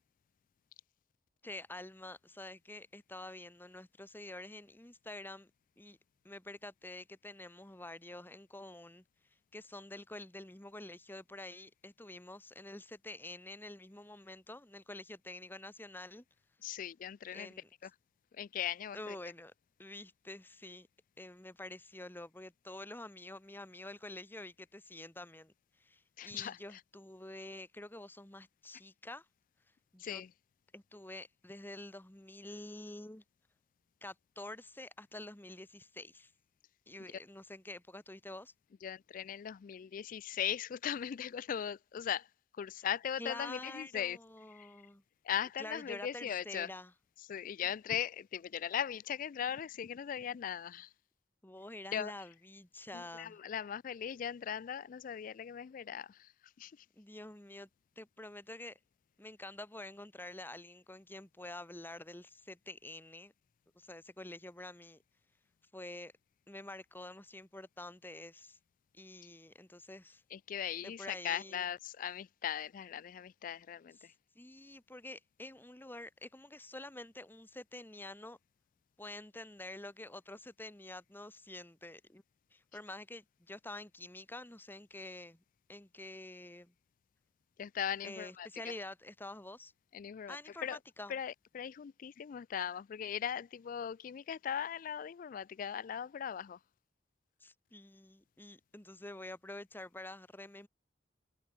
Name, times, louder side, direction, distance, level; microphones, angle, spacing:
voice 1, 1.4-5.5 5.8-6.0 6.2-9.0 9.5-16.2 17.3-17.7 18.9-19.5 19.8-20.9 21.2-29.3 29.9-30.2 30.7-33.2 34.0-36.3 36.9-38.5 43.2-45.0 45.6-46.9 51.4-53.4 57.0-57.7 58.0-58.8 59.2-63.3 63.7-65.0 65.7-66.1 66.5-68.6 68.9-70.2 70.8-71.6 74.0-78.4 79.0-82.2 82.5-85.4 85.7-86.7 88.0-89.7 90.3-91.1 97.4-100.7, left 1 dB, 10° left, 1.2 m, -48 dB
voice 2, 16.6-17.5 17.8-17.9 18.3-19.2 26.2-26.8 30.0-30.3 38.8-42.3 42.5-44.2 44.5-44.8 45.2-46.7 47.3-50.9 51.9-52.1 52.9-56.9 70.3-74.1 87.6-88.7 89.9-90.8 91.1-96.6, left 9 dB, 45° left, 0.3 m, -39 dB
head